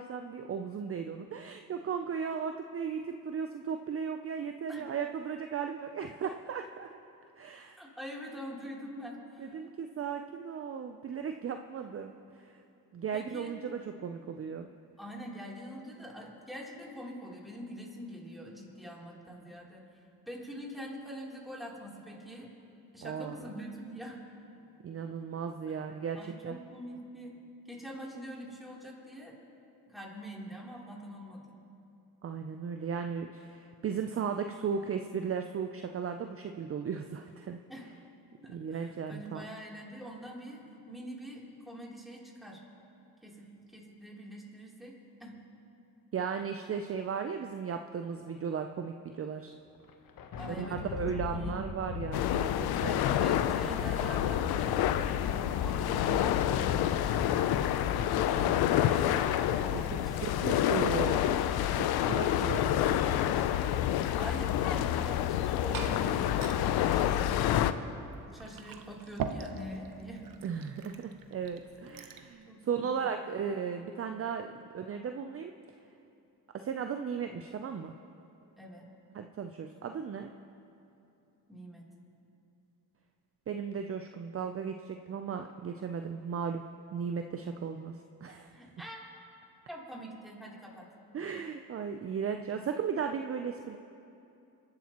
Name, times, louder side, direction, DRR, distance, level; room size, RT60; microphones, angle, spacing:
voice 1, 0.0-6.9 7.4-7.8 9.4-12.1 12.4-12.5 12.9-14.7 23.0-23.5 24.8-26.6 32.2-37.6 38.5-39.4 46.1-49.5 50.5-53.0 58.3-58.7 59.7-61.2 61.8-63.0 70.4-74.5 74.7-75.5 76.5-77.9 79.1-80.3 83.5-86.6 86.9-87.9 88.2-88.5 91.1-93.8, right 6 dB, 40° right, 6 dB, 0.6 m, -36 dB
voice 2, 7.8-9.5 13.1-13.5 15.0-19.9 20.3-22.5 22.9-24.2 26.1-27.4 27.7-29.4 29.9-31.4 37.7-37.9 38.4-42.6 43.2-45.4 50.4-51.6 52.9-54.9 55.6-57.3 58.3-59.2 59.7-60.6 64.2-67.7 68.3-70.3 72.5-72.9 78.6-78.9 81.5-81.8 88.5-89.0 89.7-90.9, equal, ahead, -4 dB, 3.3 m, -44 dB
Thunder, 49.8-60.5, left 5 dB, 65° left, 1.1 m, -40 dB
sound 1, 52.1-67.7, left 11 dB, 85° left, 0.6 m, -28 dB
Liquid, 65.2-72.3, right 6 dB, 60° right, 1.0 m, -43 dB
27.0 x 11.5 x 3.0 m, 2.7 s
cardioid pair, 80°, 37 cm